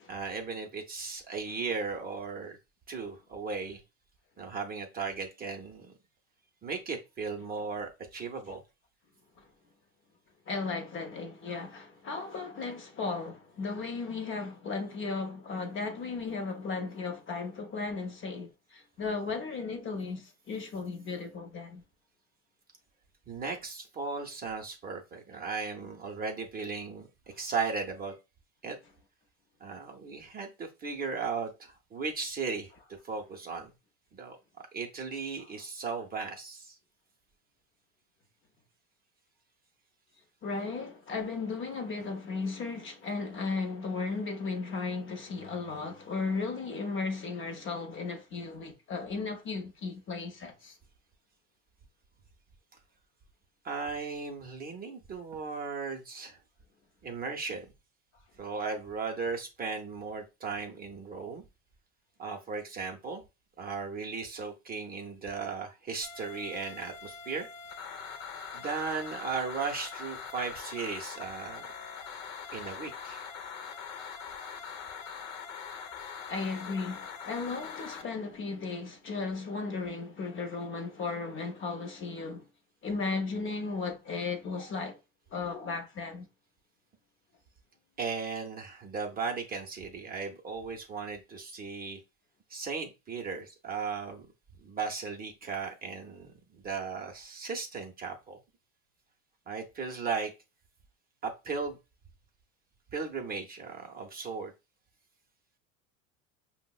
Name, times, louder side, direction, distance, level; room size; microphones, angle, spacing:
voice 1, 0.1-2.6 2.9-3.8 4.4-5.9 6.6-8.6 23.3-27.1 27.4-28.2 28.6-28.8 29.6-32.7 33.0-33.7 34.1-34.4 34.7-36.8 53.6-56.4 57.0-57.7 58.4-61.4 62.2-63.2 63.6-67.5 68.5-71.7 72.5-73.2 88.0-92.0 92.5-94.3 94.6-98.4 99.5-100.3 101.2-101.8 102.9-104.5, right 5 dB, 25° right, 0.6 m, -36 dB
voice 2, 10.5-21.8 40.4-50.8 76.3-82.5 82.8-85.0 85.3-86.3, left 4 dB, 30° left, 0.5 m, -35 dB
sound 1, 66.0-78.0, left 6 dB, 90° left, 0.7 m, -43 dB
5.2 x 2.0 x 2.2 m
supercardioid pair, 100°, 38 cm